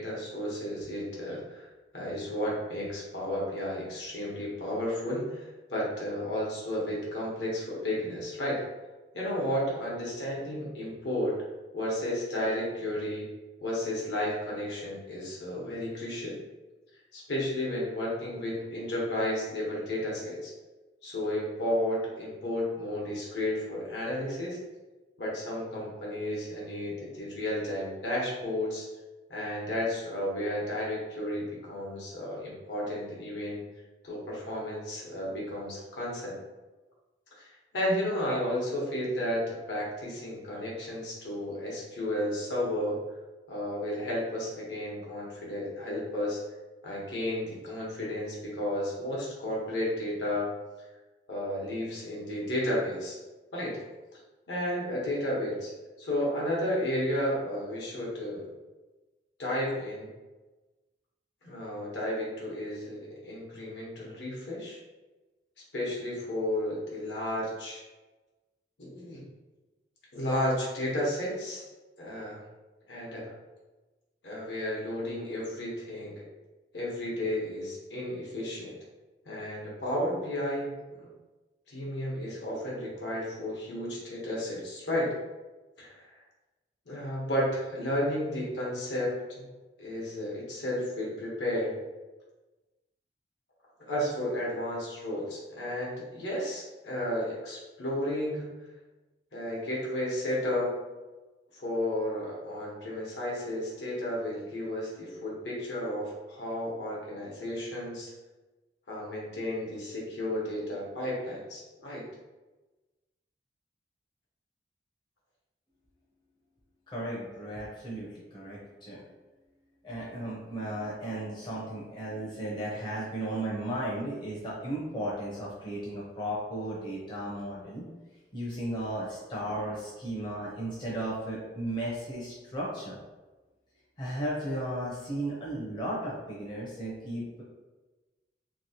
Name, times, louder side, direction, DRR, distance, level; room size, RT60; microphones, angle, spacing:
voice 1, 0.0-1.7 1.9-8.6 9.1-11.4 11.7-13.3 13.6-16.4 17.1-20.5 21.0-24.6 25.2-28.9 29.3-33.6 34.0-36.4 37.3-43.0 43.5-46.4 46.8-50.5 51.3-53.2 53.5-53.8 54.5-55.7 56.0-58.5 59.4-60.1 61.4-64.8 65.7-67.8 68.8-69.2 70.1-71.7 72.0-72.4 72.9-73.3 74.2-76.2 76.7-78.7 79.2-81.1 81.7-85.1 85.8-86.2 86.9-89.4 89.8-91.8 93.9-98.5 99.3-100.8 101.6-108.1 108.9-112.0, left 1 dB, 70° left, -5 dB, 1.1 m, -32 dB
voice 2, 116.9-119.0 119.8-127.8 128.3-133.0 134.0-137.4, right 1 dB, 25° left, -6 dB, 0.6 m, -35 dB
2.9 x 2.8 x 2.8 m, 1.2 s
head